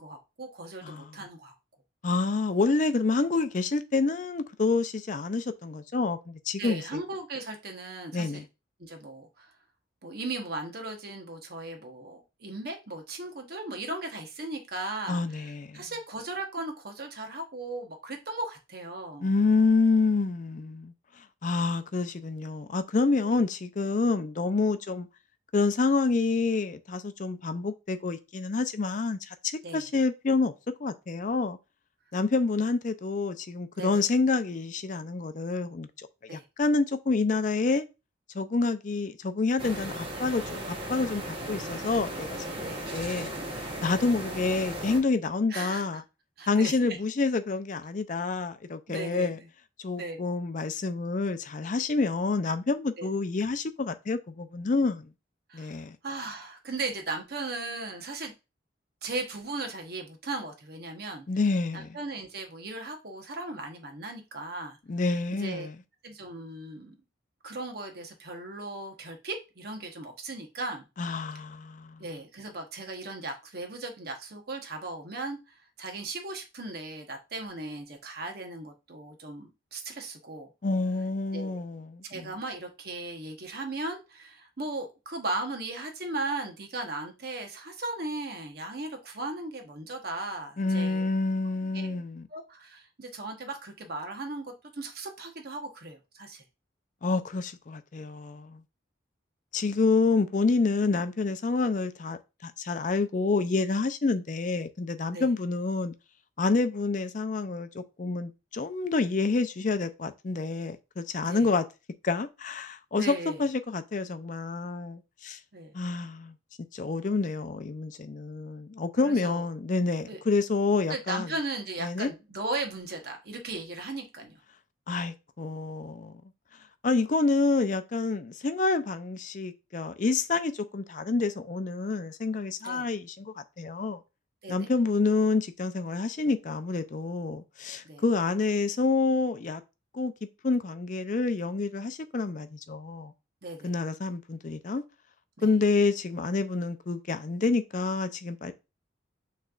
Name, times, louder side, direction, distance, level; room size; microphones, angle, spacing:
voice 1, 0.0-1.5 6.6-8.4 8.8-9.5 10.0-19.3 23.2-23.4 29.6-29.8 33.8-34.0 36.3-36.4 42.6-42.9 45.5-46.0 46.4-47.0 48.9-49.5 50.0-50.2 53.0-53.1 55.5-58.3 59.0-61.3 61.7-64.8 65.3-65.7 66.0-67.0 67.4-70.8 72.0-75.4 75.8-80.5 81.3-81.6 82.0-91.0 91.7-92.0 92.3-96.4 105.1-105.3 111.2-111.5 112.9-113.5 115.5-115.7 119.0-119.4 120.1-120.2 120.9-124.4 132.6-132.9 134.4-134.7 137.8-138.0 143.4-143.7 145.4-145.5, right 2 dB, 55° right, 1.0 m, -37 dB
voice 2, 0.8-1.2 2.0-6.8 8.1-8.5 15.1-15.8 19.2-25.1 25.5-30.5 30.8-31.6 32.1-37.9 38.3-46.0 46.5-49.4 49.8-55.1 55.5-56.0 61.3-61.9 64.9-65.8 71.0-72.0 80.6-82.3 90.6-92.3 97.0-98.6 99.5-105.9 106.4-111.7 112.0-115.4 115.7-116.3 116.7-121.3 121.8-122.1 124.9-126.1 126.8-134.0 134.5-139.6 139.9-140.1 140.4-143.1 143.6-144.8 145.4-148.5, left 3 dB, 40° left, 0.4 m, -28 dB
sound 1, 39.6-45.0, right 1 dB, 30° right, 1.0 m, -36 dB
6.3 x 3.2 x 2.4 m
head